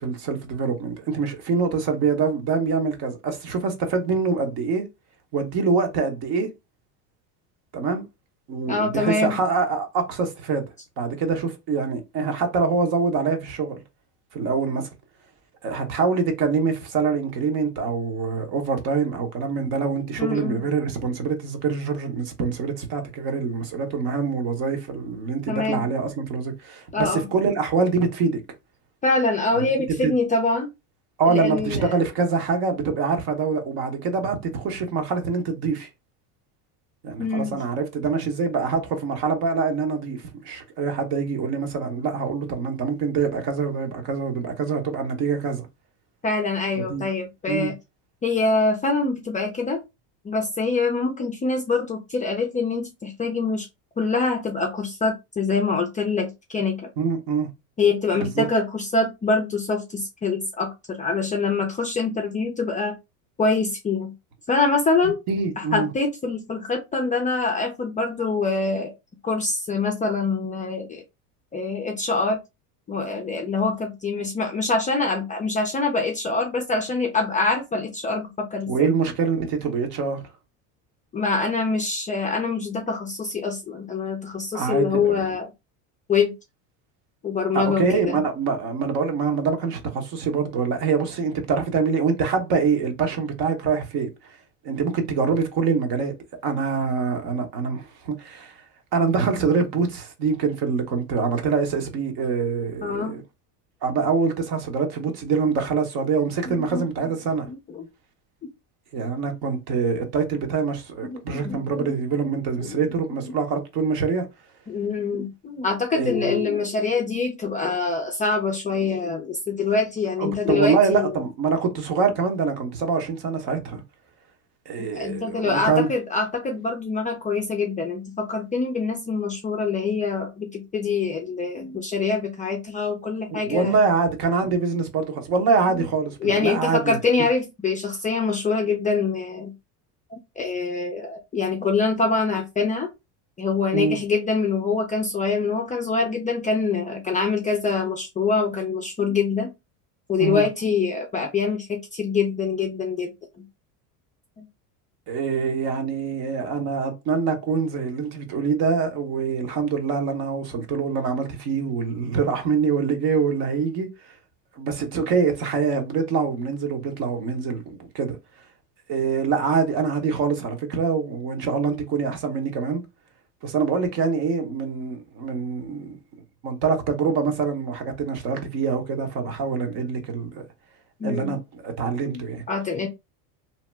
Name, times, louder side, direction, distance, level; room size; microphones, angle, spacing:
voice 1, 0.0-4.9 5.3-6.5 7.7-8.0 8.5-10.7 11.0-13.8 14.3-14.9 15.6-28.4 29.6-29.7 30.0-30.1 31.2-35.9 37.0-45.7 46.9-47.0 47.5-47.7 57.0-57.5 58.1-58.5 65.3-65.9 78.7-80.2 84.5-85.2 87.5-94.1 94.6-96.1 96.4-98.6 98.9-103.2 103.8-107.5 108.9-114.3 115.9-116.3 120.2-123.8 124.7-125.9 133.3-137.0 143.7-144.0 150.2-150.4 155.1-163.9 164.6-168.2 168.9-172.8 173.4-176.0 176.4-180.4 181.0-182.4, right 5 dB, 55° right, 1.1 m, -24 dB
voice 2, 8.7-9.4 20.2-20.6 25.5-25.9 26.9-27.3 29.0-30.7 31.3-31.9 37.2-37.6 46.2-47.7 48.2-49.8 50.2-53.7 54.0-56.8 57.8-63.0 63.4-64.1 64.5-65.2 65.6-68.9 69.2-71.0 71.5-72.4 72.9-78.7 81.1-85.5 86.1-86.3 87.2-88.2 102.8-103.2 106.4-106.8 107.4-107.9 108.4-108.5 111.0-112.8 114.7-121.2 124.9-133.8 136.2-139.5 140.1-142.9 143.4-149.5 150.1-153.1 153.4-153.5 154.4-154.5 181.0-181.3 182.0-182.9, left 4 dB, 20° left, 0.4 m, -25 dB
2.8 x 2.1 x 3.3 m
supercardioid pair, 105°, 45 cm